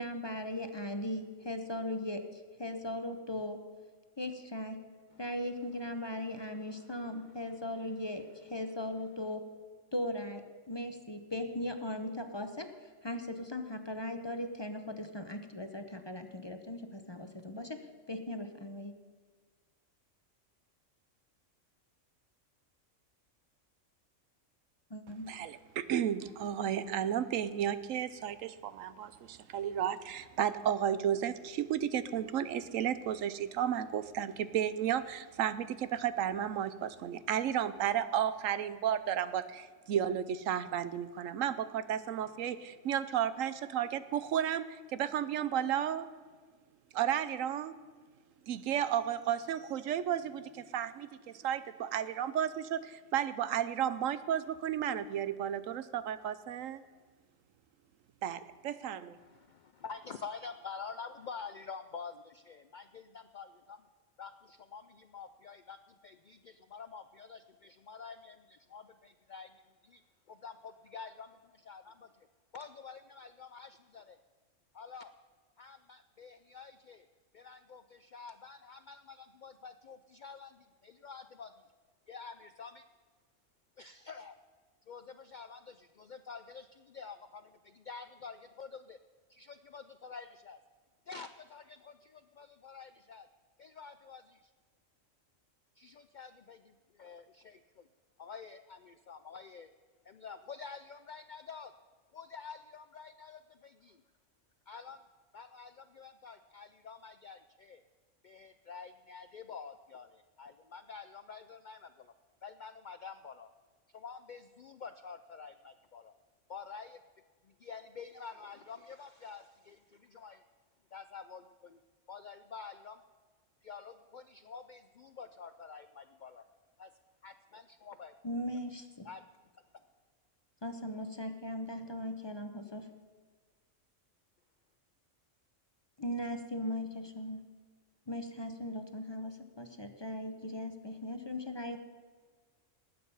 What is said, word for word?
برای علی هزار و یک، هزار و دو، یک رای. رای یک میگیرم برای امیرسام هزار و یک، هزار و دو، دو رای. مرسی. بهنیا آرمیتا قاسم هر سه دوستم حق رای دارید. ترن خودتونم اکت بذارید حق رایتون گرفته میشه، پس حواستون باشه. بهنیا بفرمایید. بله آقای الان بهنیا که سایدش با من باز میشه خیلی راحت. بعد آقای جوزف چی بودی که تون تون اسکلت گذاشتی تا من گفتم که بهنیا فهمیدی که بخوای بر من مایک باز کنی؟ علی رام برای آخرین بار دارم با دیالوگ شهروندی میکنم. من با کارت دست مافیایی میام چهار پنج تا تارگت بخورم که بخوام بیام بالا؟ آره علی رام دیگه. آقای قاسم کجای بازی بودی که فهمیدی که سایدت با علیرام باز میشد ولی با علیرام مایک باز بکنی منو بیاری بالا؟ درست آقای قاسم؟ بله بفرمایید. من که سایدم قرار نبود با علیرام باز بشه. من که دیدم تارگتام وقتی شما میگی مافیایی، وقتی پیگی که شما را مافیا داشتی به شما رای نمیده، شما به پیگی رای نمیدی، گفتم خب دیگه علیرام میتونه شهروند باشه. باز دوباره میبینم علیرام هشت میذاره. حالا هم بهنیایی که به من گفته شهروند هم من اومدم تو باز بعد جفتی شهروندی. خیلی راحته بازیش. یه امیرسامی جوزف شهروند داشتی. جوزف تارگتش کی بوده؟ آقا خانم بگی ده تا تارگت خورده بوده. چی شد که باز دو تا رای نشست؟ ده تا تارگت خورد چی شد که باز دو تا رای نشست؟ خیلی راحته بازیش. چی شد که از بگی شیک شد؟ آقای امیرسام آقای نمیدونم خود علیرام رای نداد. خود علیرام رای نداد به بگی. الان من علیرام که من تارگت علیرام اگر که به رای نده باز یاره. من به علیرام رای دادم نمیاد بالا. ولی من اومدم بالا. شما هم به زور با چهار تا رای اومدی بالا. با رای میگی یعنی بین من و علیرام یه مافیا هست دیگه. اینجوری شما تصور می‌کنی. با داری با علیرام دیالوگ کنی، شما به زور با چهار تا رای اومدی بالا. پس حتما شما باید مرسی. قاسم متشکرم. ده تا من کلام حضور. نسیم مایک شما. مرسی. حسون لطفا حواست باشه. رای گیری از بهنیا شروع میشه. رای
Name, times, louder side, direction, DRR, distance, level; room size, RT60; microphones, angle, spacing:
voice 1, 0.0-3.6 4.2-4.8 5.2-9.4 9.9-12.7 13.0-17.8 18.1-18.9 24.9-25.3 128.2-129.1 130.6-132.9 136.0-137.4 138.1-141.8, left 1 dB, 25° left, 7 dB, 0.7 m, -38 dB
voice 2, 6.1-7.6 59.2-63.9 64.2-70.0 70.3-72.3 72.5-74.2 74.7-75.1 75.6-77.1 77.3-81.5 82.1-82.8 83.8-84.4 84.9-89.0 89.3-90.6 91.1-93.3 93.6-94.5 95.8-97.9 98.2-99.7 100.0-101.7 102.1-104.0 104.7-105.0 105.3-107.8 108.2-112.1 112.4-113.5 113.9-116.1 116.5-117.0 117.4-120.4 120.9-121.8 122.1-123.0 123.6-126.4 126.8-126.9 127.2-128.1 129.0-129.2, left 5 dB, 65° left, 11 dB, 0.4 m, -48 dB
voice 3, 25.3-46.1 46.9-47.7 48.5-56.8 58.2-59.2, right 9 dB, 85° right, 14 dB, 1.1 m, -33 dB
19.0 x 8.6 x 5.5 m, 1.5 s
omnidirectional pair, 1.3 m